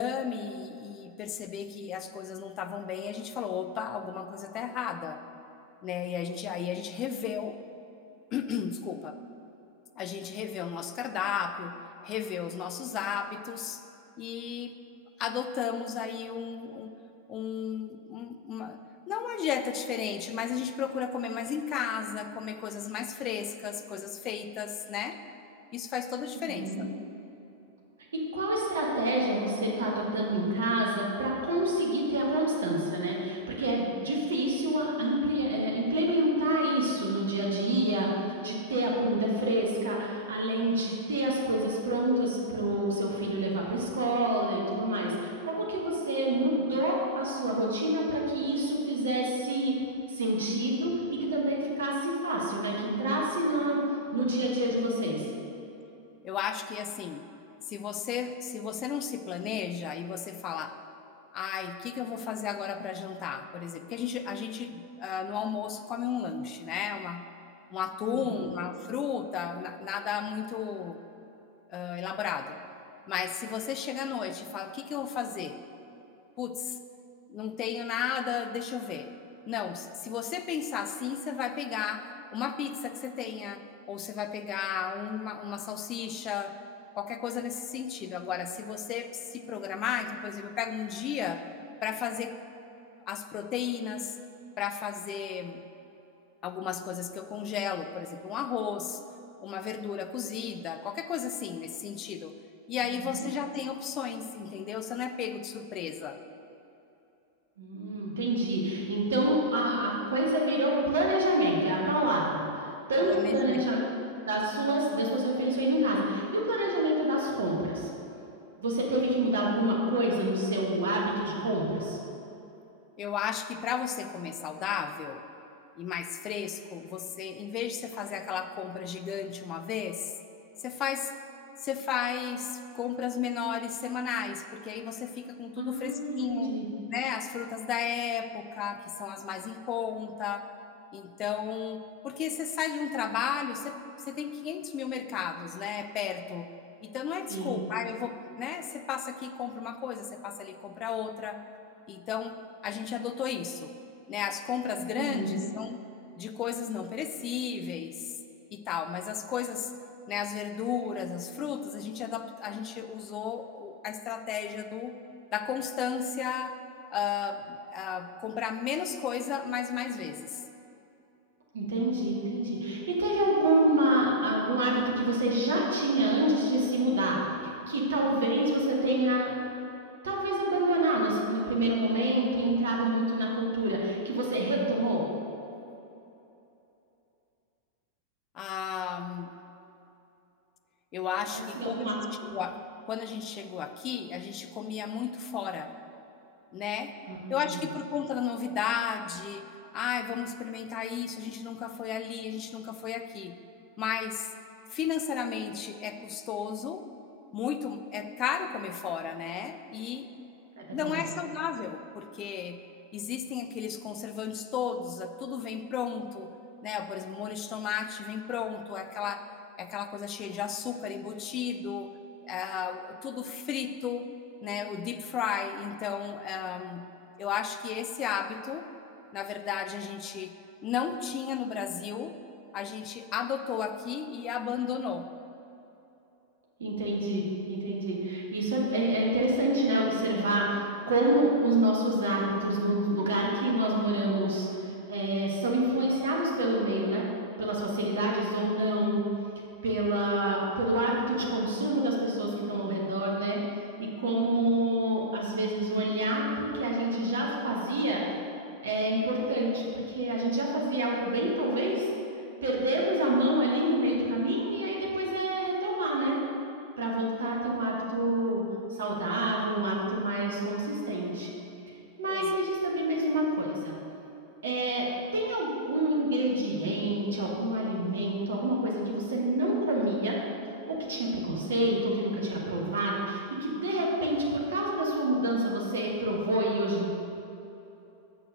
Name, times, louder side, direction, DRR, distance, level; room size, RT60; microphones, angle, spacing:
voice 1, 0.0-5.2 5.8-7.6 8.3-9.2 10.0-13.8 14.2-14.8 15.2-16.9 17.3-18.8 19.1-25.2 25.7-26.9 56.2-57.3 57.7-60.8 61.3-67.3 67.7-71.0 71.7-72.6 73.1-75.6 76.4-76.8 77.3-79.1 79.5-86.6 87.0-91.5 91.8-92.4 93.1-94.1 94.6-95.7 96.4-99.0 99.4-102.4 102.7-106.2 113.0-113.7 123.0-125.2 125.8-130.0 130.6-131.1 131.6-136.5 136.9-140.5 140.9-146.5 146.8-151.4 151.9-152.4 152.6-153.7 154.1-155.8 156.2-158.0 158.5-159.7 160.1-165.0 165.3-166.6 166.9-170.4 188.3-189.3 190.9-195.7 196.5-196.9 197.3-203.4 203.8-204.3 204.7-206.9 207.3-210.1 210.7-212.6 212.9-216.3 216.6-219.3 219.6-221.9 222.2-224.1 224.4-226.9 227.2-228.7 229.1-230.3 230.6-232.1 232.5-235.1 272.1-272.4, left 8 dB, 35° left, 9 dB, 0.5 m, -34 dB
voice 2, 26.5-26.8 28.1-49.7 50.1-53.8 54.1-55.3 68.1-68.3 103.0-103.2 107.6-113.8 114.3-117.9 118.6-122.0 135.6-136.7 147.3-147.6 155.0-155.4 171.5-177.3 177.7-179.4 180.0-185.0 191.3-191.9 197.1-197.6 210.6-211.0 236.6-247.1 247.4-249.0 249.6-258.0 258.6-261.9 262.4-266.2 266.8-268.4 268.7-271.3 272.0-273.8 274.4-280.2 280.7-287.1, right 1 dB, 65° right, -2 dB, 1.4 m, -28 dB
6.7 x 5.9 x 6.3 m, 2.9 s
figure-of-eight pair, 90°, 0 cm